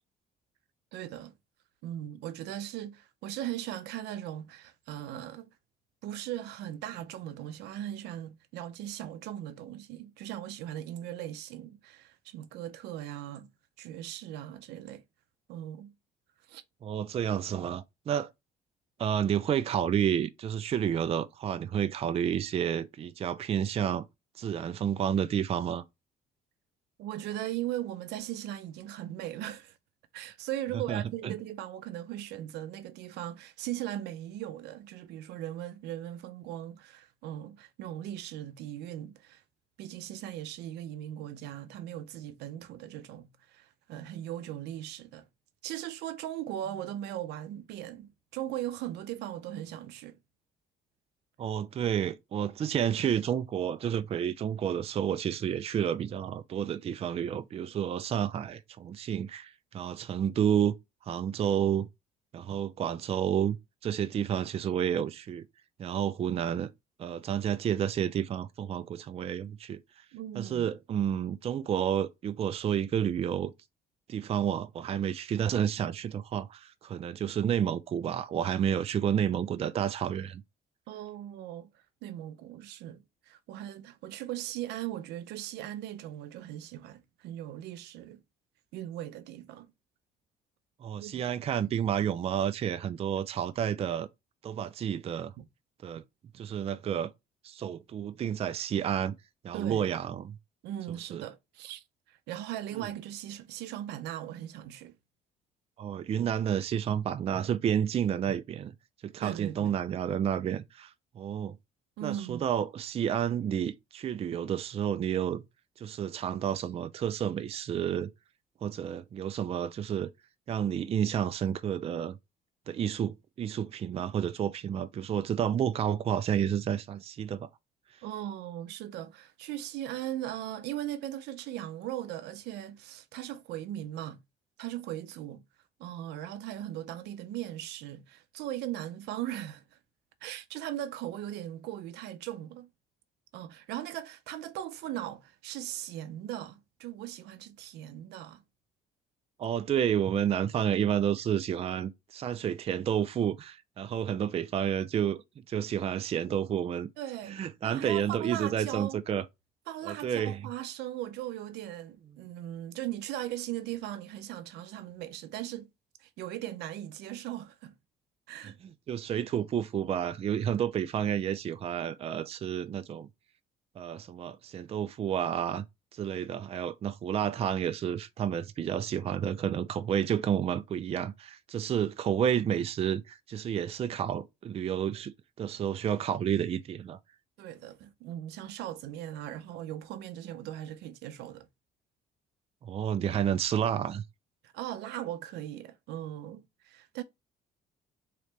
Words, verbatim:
对的，嗯，我觉得是，我是很喜欢看那种，呃，不是很大众的东西，我还很喜欢了解小众的东西，就像我喜欢的音乐类型，什么哥特呀、爵士啊这一类，嗯。哦，这样子吗？那呃，你会考虑就是去旅游的话，你会考虑一些比较偏向自然风光的地方吗？我觉得，因为我们在新西兰已经很美了，所以如果我要去一个地方，我可能会选择那个地方新西兰没有的，就是比如说人文人文风光，嗯，那种历史的底蕴。毕竟新西兰也是一个移民国家，它没有自己本土的这种呃很悠久历史的。其实说中国我都没有玩遍，中国有很多地方我都很想去。哦，对，我之前去中国，就是回中国的时候，我其实也去了比较多的地方旅游，比如说上海、重庆，然后成都、杭州，然后广州这些地方，其实我也有去。然后湖南的呃张家界这些地方，凤凰古城我也有去。但嗯，是，嗯，中国如果说一个旅游地方我我还没去，但是很想去的话，可能就是内蒙古吧，我还没有去过内蒙古的大草原。哦，内蒙古是，我很我去过西安，我觉得就西安那种我就很喜欢，很有历史韵味的地方。哦，西安看兵马俑吗？而且很多朝代的都把自己的的，就是那个首都定在西安，然后洛对，阳，是嗯，不是？是的。然后还有另外一个就西双西双版纳，我很想去。哦，云南的西双版纳是边境的那一边，就靠近东对对对，南亚的那边。哦，那说嗯。到西安，你去旅游的时候，你有就是尝到什么特色美食，或者有什么就是让你印象深刻的的艺术艺术品吗？或者作品吗？比如说，我知道莫高窟好像也是在陕西的吧？哦，是的，去西安，呃，因为那边都是吃羊肉的，而且他是回民嘛，他是回族，嗯、然后他有很多当地的面食。作为一个南方人，就他们的口味有点过于太重了，嗯，然后那个他们的豆腐脑是咸的，就我喜欢吃甜的，哦，对，我们南方人一般都是喜欢山水甜豆腐，然后很多北方人就就喜欢咸豆腐，我们 对，然后南北人都还要放辣一直在争这椒，个。哦，放辣椒、对，花生，我就有点，嗯，就你去到一个新的地方，你很想尝试他们的美食，但是有一点难以接受。就水土不服吧，有很多北方人也喜欢呃吃那种呃什么咸豆腐啊之类的，还有那胡辣汤也是他们比较喜欢的，可能口味就跟我们不一样。这是口味美食，其实也是考旅游需的时候需要考虑的一点了。对的，嗯，像臊子面啊，然后油泼面这些，我都还是可以接受的。哦，你还能吃辣？哦，辣我可以，嗯，但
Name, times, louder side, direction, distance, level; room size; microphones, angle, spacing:
voice 1, 0.9-1.3 1.8-5.5 6.0-13.5 13.8-15.0 15.5-15.9 16.5-16.6 27.0-29.8 30.1-39.4 39.8-45.3 45.6-50.2 70.1-70.7 80.9-81.7 82.0-88.2 88.7-89.7 91.0-91.3 95.4-95.5 99.5-99.9 100.6-105.0 109.2-109.8 112.0-112.4 128.0-134.2 134.6-135.4 135.8-139.6 140.2-142.7 143.3-148.4 157.0-159.0 159.7-165.7 166.0-167.7 168.3-168.6 187.4-191.5 194.5-197.0, right 12 dB, 85° right, 0.6 m, -39 dB
voice 2, 16.8-18.3 19.0-24.0 24.4-25.8 30.7-31.3 51.4-60.7 61.0-61.9 62.3-63.6 63.8-65.5 65.8-66.7 67.0-69.8 70.3-73.5 74.1-80.4 90.8-94.1 94.4-95.3 95.8-96.0 96.3-97.1 97.4-99.2 99.4-100.4 101.0-101.2 102.7-102.9 105.8-108.7 109.0-111.6 112.0-115.4 115.8-118.1 118.6-120.1 120.5-122.2 122.7-127.5 149.4-156.9 157.3-159.3 159.8-160.5 168.4-168.5 168.9-173.1 173.8-175.6 175.9-187.0 192.6-194.0, right 9 dB, 35° right, 0.4 m, -30 dB
3.8 x 3.2 x 3.1 m
cardioid pair, 110°, 17 cm